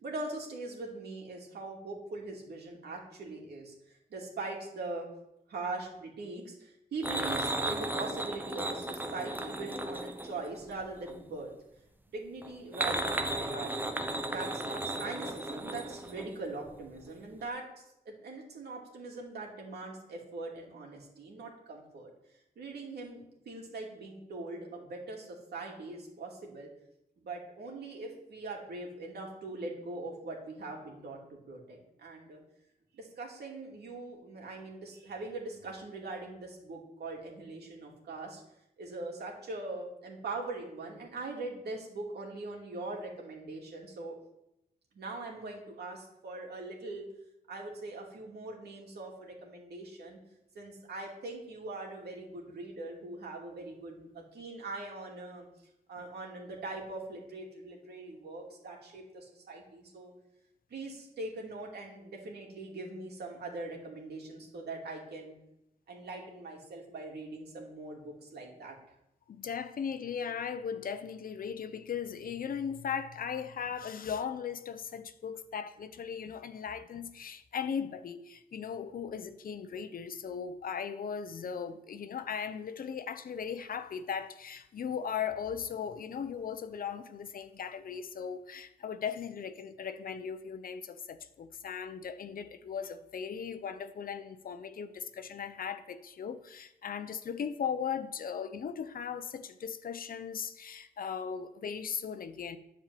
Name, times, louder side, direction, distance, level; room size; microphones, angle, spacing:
voice 1, 0.0-3.7 4.1-5.1 5.5-11.5 12.1-14.0 14.3-17.6 18.0-22.1 22.6-26.7 27.2-31.2 31.5-32.4 32.9-38.4 38.8-44.2 44.9-47.1 47.5-50.2 50.5-55.5 55.9-60.1 60.7-65.3 65.9-68.8, right 2 dB, 80° right, 2.6 m, -41 dB
sound 1, 7.0-11.2 12.4-16.7 17.0-17.1 17.4-17.5, right 1 dB, 10° right, 0.8 m, -35 dB
voice 2, 69.3-102.6, left 7 dB, 60° left, 0.7 m, -38 dB
10.5 x 4.5 x 7.7 m
wide cardioid pair, 110°, 17 cm